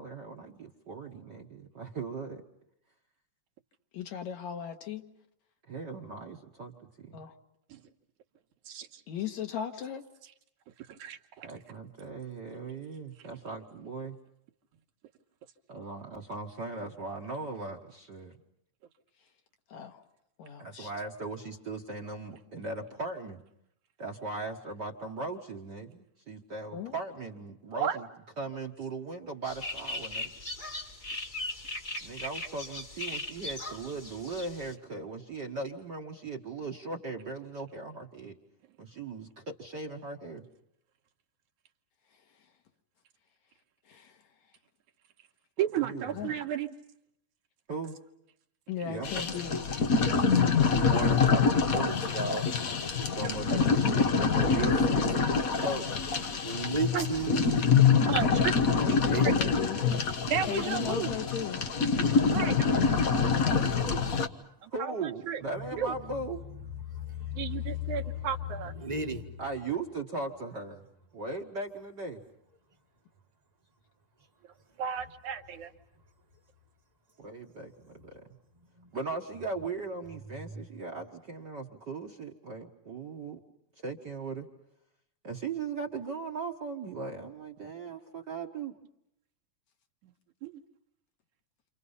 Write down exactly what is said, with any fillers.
her when I get forty, nigga. Like, what? You tried to holler at T? Hell no, I used to talk to T. Oh. You used to talk to her? Back in the day, hell yeah. That's like the boy. That's what, that's what I'm saying. That's why I know a lot of shit. Oh, well. That's why I asked her, was she still staying in, in that apartment? That's why I asked her about them roaches, nigga. She used to have an apartment and roaches come in through the window by the shower, nigga. Nigga, I was talking to T when she had the little, the little haircut. When she had, no, you remember when she had the little short hair, barely no hair on her head. When she was cut, shaving her hair. These are my thoughts already. Who? Yeah, yeah. I can't do That ain't my boo. Yeah, you just said to talk to her. Liddy. I used to talk to her. Way back in the day. Watch that, nigga. Way back in the day. But no, she got weird on me, fancy. She got, I just came in on some cool shit. Like, ooh, check in with her. And she just got the going off on me. Like, I'm like, damn, fuck I do.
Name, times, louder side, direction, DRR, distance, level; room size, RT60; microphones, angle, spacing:
voice 1, 0.0-2.4 5.7-7.2 11.4-14.2 15.7-18.4 20.6-23.4 24.0-28.1 28.4-30.3 32.0-38.3 38.8-40.4 45.7-46.2 47.7-48.0 48.8-49.2 53.1-55.9 64.7-66.4 69.4-70.9 71.1-72.2 77.2-78.2 78.9-83.4 83.8-84.5 85.2-88.8, right 3 dB, 50° right, 2 dB, 1.4 m, -38 dB
voice 2, 3.9-5.0 7.1-7.3 9.1-10.0 19.7-20.0 20.4-20.9 26.7-26.9 43.9-44.2 46.1-46.4 48.7-49.6 53.4-54.2 58.2-59.8 60.4-61.6, left 9 dB, 65° left, 5 dB, 2.7 m, -37 dB
voice 3, 8.7-9.0 11.0-11.5 27.8-28.0 45.6-46.7 50.7-50.9 53.2-53.6 56.9-57.1 58.1-58.5 59.2-59.3 60.3-61.1 62.3-63.7 64.6-65.4 65.8-65.9 67.4-68.7 74.8-75.7 90.4-90.6, right 9 dB, 75° right, 4 dB, 2.7 m, -34 dB
sound 1, 29.4-34.7, left 2 dB, 25° left, 1.0 m, -38 dB
sound 2, 49.0-64.3, left 5 dB, 85° left, 0.7 m, -26 dB
voice 4, 50.7-52.7 55.0-55.2 56.4-57.7 59.1-59.3 65.5-65.7 66.1-66.2 66.8-69.4 78.8-78.9 80.4-80.6, right 1 dB, 25° right, 3 dB, 1.0 m, -35 dB
29.5 x 27.5 x 5.5 m, 0.76 s
omnidirectional pair, 3.5 m